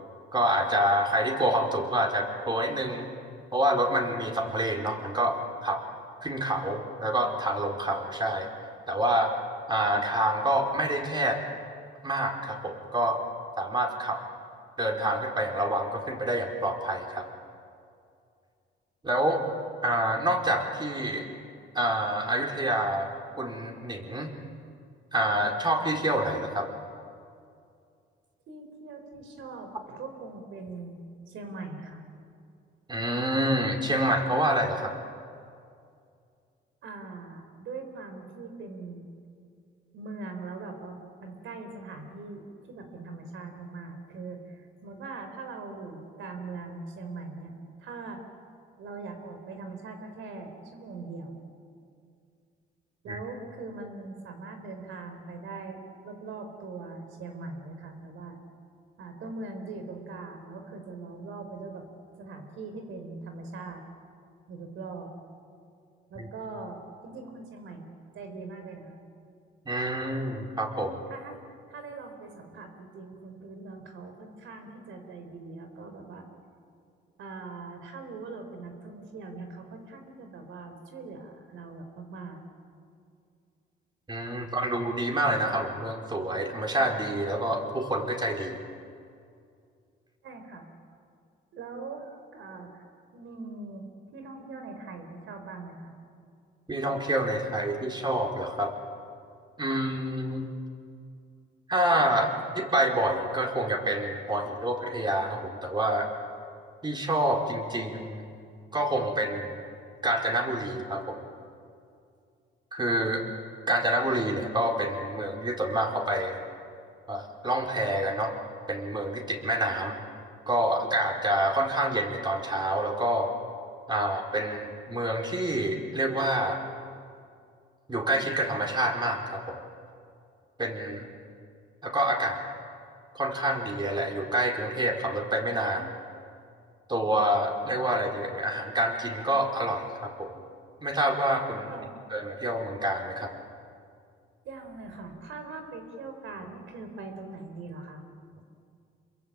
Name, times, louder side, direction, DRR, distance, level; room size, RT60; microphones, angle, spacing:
voice 1, 0.3-3.1 3.5-5.8 6.2-8.5 8.9-9.3 9.7-11.4 12.0-13.2 13.6-14.2 14.8-17.3 19.0-19.4 19.8-21.3 21.7-23.1 23.4-24.3 25.1-26.7 32.9-34.9 53.1-53.2 66.2-66.3 69.6-71.0 84.1-88.6 96.7-98.7 99.6-100.5 101.7-106.1 106.8-108.3 108.7-109.6 110.0-111.3 112.7-113.2 113.7-116.4 117.1-118.3 118.7-120.0 120.5-123.3 123.9-126.6 127.9-129.6 130.6-131.0 131.8-132.4 133.1-135.9 136.9-140.4 140.8-141.8 142.1-143.3, right 1 dB, 20° right, 2 dB, 4.5 m, -27 dB
voice 2, 28.5-31.0 31.3-32.0 36.8-39.0 39.9-48.2 48.8-51.4 53.0-58.4 59.0-61.9 62.2-63.8 64.5-65.1 66.1-67.9 68.1-69.0 71.1-71.4 71.7-76.3 77.2-82.4 90.2-90.7 91.5-92.8 93.1-93.9 94.1-95.9 141.7-141.9 144.4-148.0, right 3 dB, 80° right, 6 dB, 4.3 m, -41 dB
27.5 x 22.5 x 8.9 m, 2.4 s
cardioid pair, 90°, 20 cm